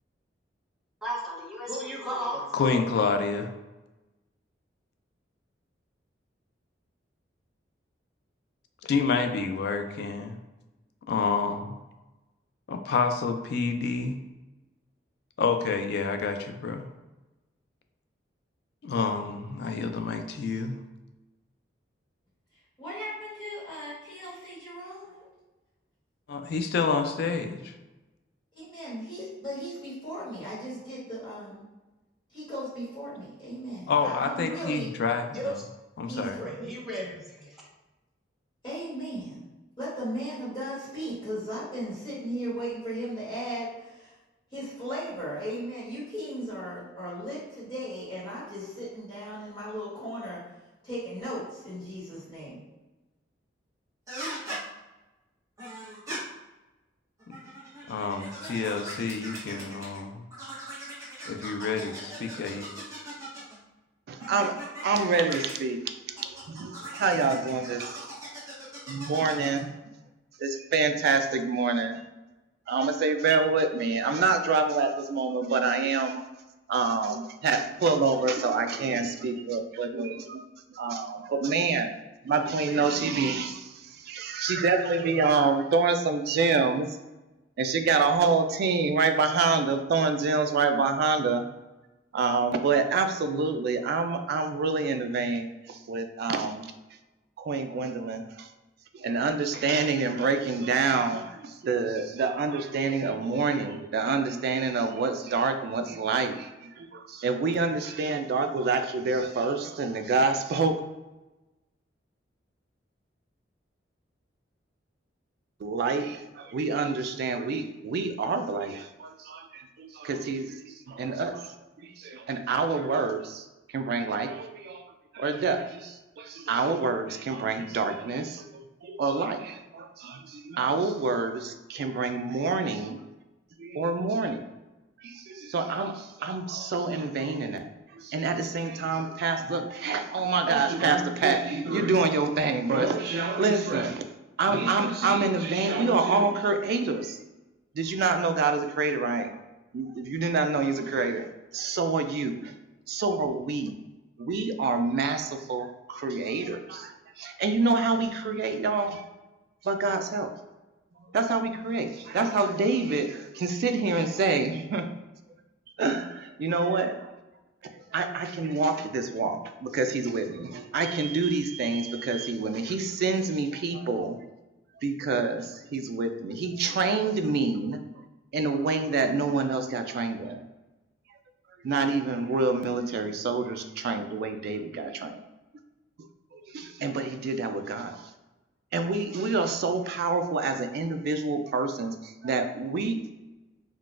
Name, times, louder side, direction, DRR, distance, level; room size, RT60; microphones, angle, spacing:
voice 1, 1.0-2.8 35.3-35.5 36.4-37.6, equal, ahead, -5 dB, 0.7 m, -34 dB
voice 2, 2.5-3.5 8.8-10.4 11.1-11.8 12.7-14.2 15.4-16.9 18.8-20.8 26.3-27.7 33.9-35.6 36.0-36.4 57.3-57.4 57.9-60.2 61.3-62.7, left 5 dB, 65° left, 6 dB, 0.3 m, -28 dB
voice 3, 22.8-25.3 28.5-31.6 32.3-34.9 36.0-36.7 38.6-39.4 39.8-44.1 44.5-50.4 50.8-52.6, equal, 25° left, -10 dB, 1.2 m, -36 dB
sound 1, 54.1-54.6 55.6-56.2 57.2-60.0 60.3-63.6 64.2-65.5 66.2-69.6, right 1 dB, 20° right, 1.1 m, -40 dB
voice 4, 64.1-68.1 68.9-69.7 70.4-72.0 72.7-76.2 76.7-80.4 80.8-81.9 82.2-86.9 87.6-91.4 92.1-96.7 97.4-98.5 98.9-110.8 115.6-121.5 121.8-124.9 125.1-133.0 133.6-134.5 135.0-137.7 137.9-144.0 144.4-147.2 147.7-149.3 149.7-151.2 151.5-152.5 152.9-153.7 154.2-159.0 159.6-160.3 161.1-164.8 165.8-167.1 167.6-174.2 174.8-177.8 178.3-180.4 181.6-185.2 186.3-188.1 188.7-193.1, right 4 dB, 60° right, 8 dB, 0.3 m, -27 dB
3.7 x 2.2 x 2.4 m, 1.1 s
head